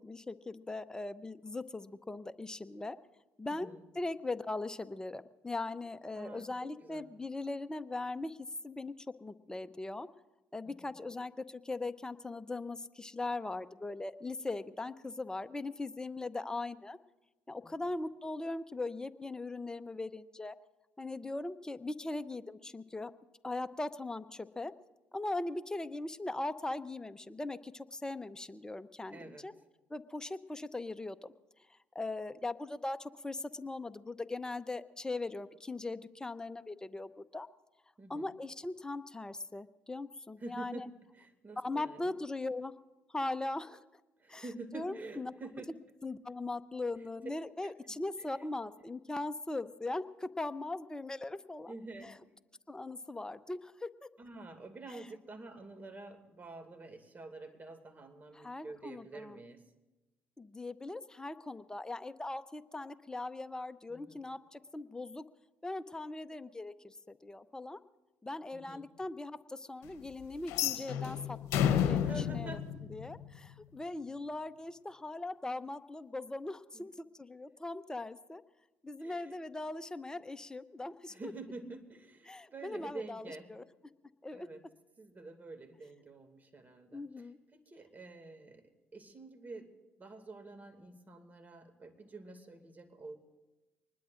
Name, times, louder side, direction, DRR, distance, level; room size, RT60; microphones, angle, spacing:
voice 1, 0.0-3.0 3.4-8.4 8.6-10.1 10.5-17.0 17.5-20.5 21.0-23.1 23.4-24.7 25.1-29.5 29.9-31.3 31.7-37.5 38.1-40.9 41.6-42.7 43.1-43.8 44.3-44.4 44.7-45.3 46.0-51.7 52.0-52.1 52.7-54.1 54.9-55.0 58.3-59.4 60.4-65.2 65.6-67.8 68.2-72.5 72.9-78.4 78.8-81.3 82.3-83.6 84.2-84.5 86.9-87.4, left 2 dB, 15° left, 12 dB, 0.7 m, -40 dB
voice 2, 3.5-3.8 6.2-7.1 10.6-10.9 29.1-29.5 38.0-38.3 40.4-40.9 41.2-42.2 44.2-45.7 47.6-47.7 51.7-52.1 54.2-59.6 63.9-64.2 68.5-68.9 72.0-72.7 76.7-76.9 79.0-79.3 81.1-83.5 84.3-84.6 85.0-87.3 87.5-89.7 90.0-93.2, right 2 dB, 35° right, 7 dB, 2.3 m, -48 dB
sound 1, 70.5-73.6, left 9 dB, 70° left, 0.9 m, -31 dB
24.5 x 20.0 x 2.6 m, 1.1 s
hypercardioid pair, 55°, 5 cm